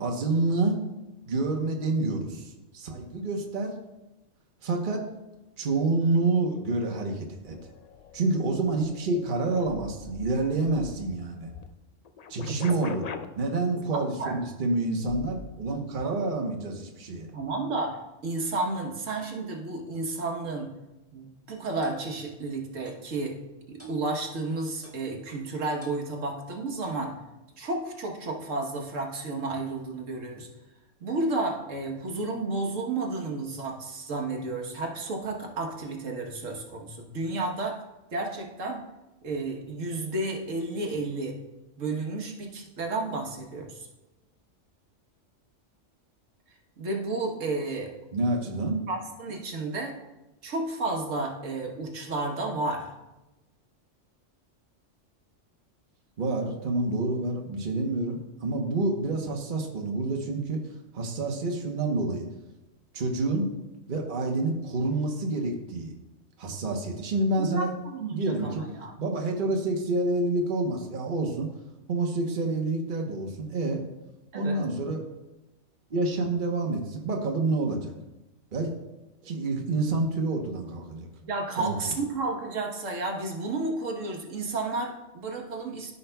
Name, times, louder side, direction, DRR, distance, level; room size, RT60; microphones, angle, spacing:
voice 1, 0.0-0.8 1.3-3.8 4.6-5.1 5.6-7.6 8.1-11.5 12.3-17.3 48.1-48.9 56.2-60.6 60.9-62.3 62.9-63.5 63.9-65.9 66.4-67.7 68.1-68.6 69.0-71.5 71.9-73.8 74.3-75.1 75.9-77.9 78.5-78.7 79.2-81.1 81.6-81.8, right 2 dB, 45° right, 1 dB, 1.1 m, -28 dB
sound 1, 7.4-11.7 12.0-13.3 14.9-15.6 15.9-16.1, left 5 dB, 70° left, 0.3 m, -43 dB
voice 2, 13.9-14.3 17.3-20.7 21.1-23.4 23.7-27.1 27.6-30.5 31.0-37.8 38.1-38.8 39.2-41.4 41.8-43.9 46.8-47.9 48.9-49.9 50.4-52.9 67.4-68.9 74.3-74.6 81.2-85.9, right 2 dB, 80° right, 1 dB, 1.5 m, -32 dB
Clock, 21.8-22.0 22.9-23.1 23.8-24.0 24.8-25.1 25.8-26.0 26.8-27.1, right 4 dB, 10° right, 1.8 m, -48 dB
14.5 x 5.5 x 2.3 m, 1.0 s
omnidirectional pair, 1.3 m